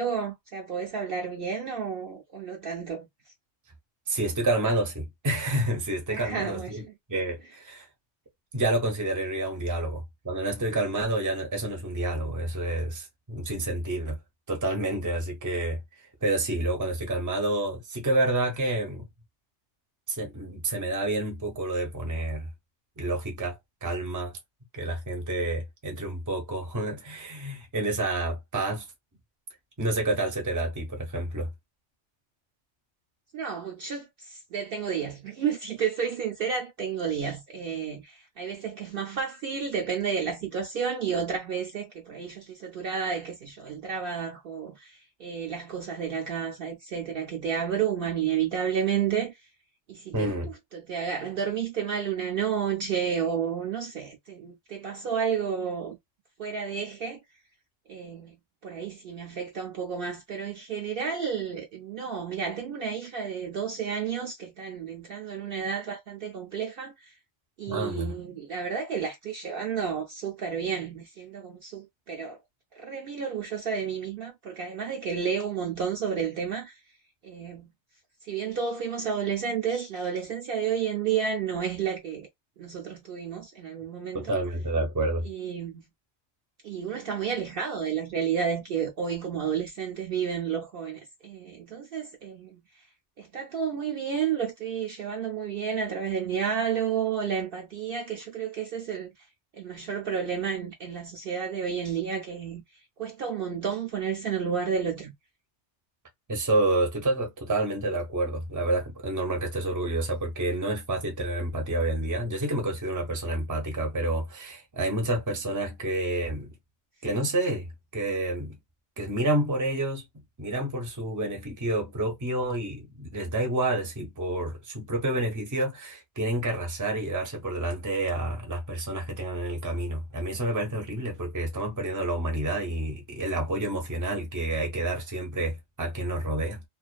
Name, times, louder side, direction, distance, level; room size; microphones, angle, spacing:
voice 1, 0.0-3.1 6.1-6.8 33.3-49.4 49.9-50.3 50.7-56.0 56.4-57.2 57.9-58.4 58.6-67.1 67.6-72.4 72.7-76.7 77.2-77.7 78.2-82.3 82.6-84.3 85.2-85.8 86.6-92.6 93.2-99.1 99.6-102.6 103.0-105.1, right 7 dB, 60° right, 0.7 m, -31 dB
voice 2, 4.1-7.9 8.5-14.2 14.5-15.8 16.2-19.1 20.1-22.5 23.0-23.5 23.8-24.4 24.7-28.8 29.8-31.5 50.1-50.5 67.7-68.1 84.1-85.2 106.3-116.5 117.0-117.7 117.9-118.6 119.0-120.0 120.4-136.6, right 1 dB, 20° right, 0.6 m, -29 dB
2.4 x 2.3 x 2.3 m
omnidirectional pair, 1.2 m